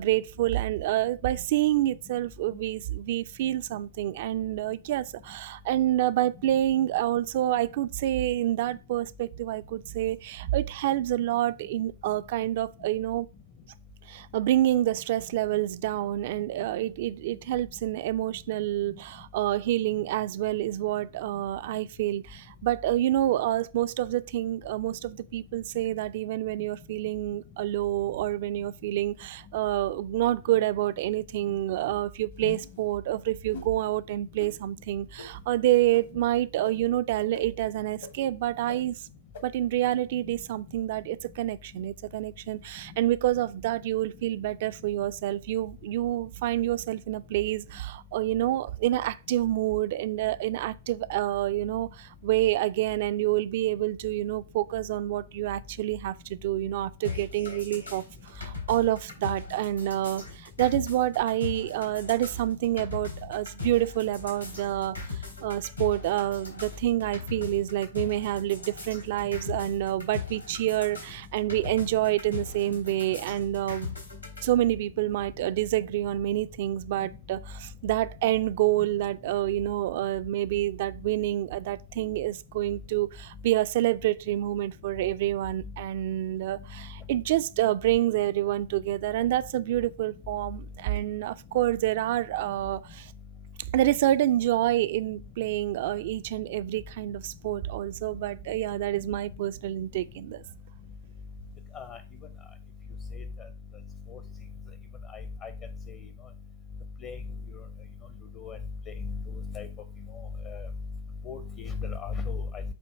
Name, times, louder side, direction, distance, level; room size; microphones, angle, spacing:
voice 1, 0.0-13.3 14.1-39.1 39.4-58.0 58.3-65.0 65.4-74.0 74.4-93.1 93.6-100.4, right 14 dB, 45° right, 0.3 m, -28 dB
sound 1, 32.4-32.8 33.5-33.7 34.4-34.5 35.2-35.3 35.9-36.0 36.6-36.7 37.3-37.4 38.0-38.1 38.7-38.8 39.3-39.4, left 4 dB, 55° left, 1.0 m, -40 dB
sound 2, 57.0-74.4, left 5 dB, 85° left, 2.9 m, -39 dB
voice 2, 105.1-105.5 105.9-106.0 107.0-107.2 108.4-108.6 109.5-109.7 110.5-110.7 111.2-112.6, left 5 dB, 30° left, 0.6 m, -35 dB
7.7 x 2.7 x 4.5 m
figure-of-eight pair, 110°, 0 cm